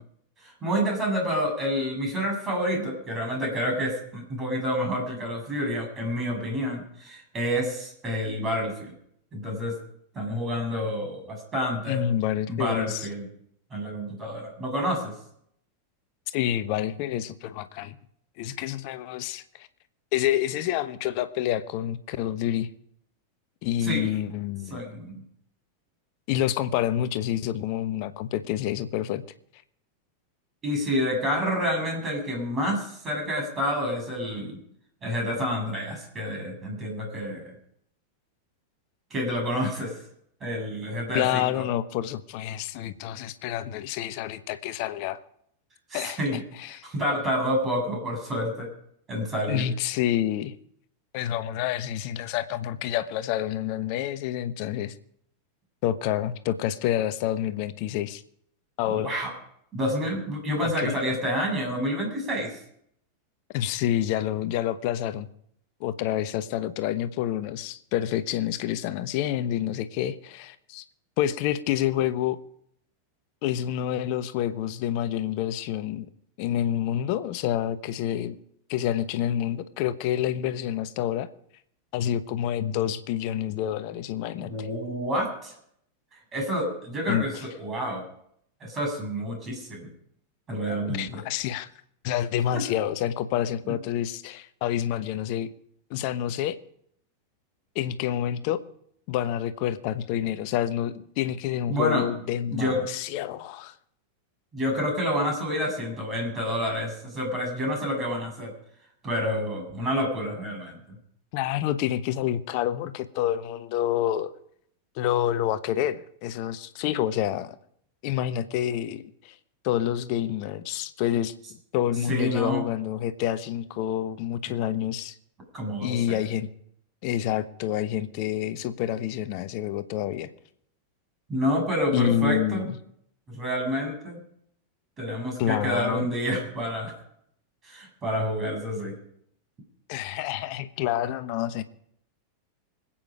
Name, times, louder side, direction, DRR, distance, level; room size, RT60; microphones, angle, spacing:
voice 1, 0.4-8.9 9.3-9.8 10.1-12.0 12.5-13.3 13.7-15.1 23.8-24.1 24.7-25.2 30.6-34.6 35.0-37.5 39.1-40.0 40.4-41.7 45.9-46.4 46.7-48.7 49.1-49.6 58.8-59.3 59.7-62.6 84.4-85.5 86.3-87.3 87.6-88.0 88.6-89.9 90.5-91.2 92.5-92.6 93.7-93.8 101.7-102.0 102.5-102.8 104.5-108.5 109.0-110.8 122.1-122.6 125.5-126.2 131.3-132.7 133.3-134.2 135.0-136.9 137.6-139.0, equal, 25° right, 2 dB, 7.1 m, -28 dB
voice 2, 11.9-13.1 16.3-18.0 18.4-19.7 20.1-22.7 23.6-24.8 26.3-29.2 41.1-45.2 45.9-46.3 46.5-46.9 49.5-50.5 51.1-54.9 55.8-58.2 58.8-59.2 60.6-60.9 63.5-65.3 65.8-70.8 71.2-72.4 73.4-76.1 76.4-78.4 78.7-81.3 81.9-84.7 87.1-87.3 90.9-91.7 92.0-95.5 95.9-96.6 97.7-98.6 99.1-103.7 111.3-114.3 115.0-117.5 118.0-119.3 119.6-121.3 121.7-125.1 125.8-126.5 127.0-130.3 131.9-132.8 135.4-136.1 139.9-141.6, left 11 dB, 45° left, 13 dB, 1.1 m, -28 dB
25.5 x 9.0 x 5.1 m, 0.69 s
figure-of-eight pair, 90°, 0 cm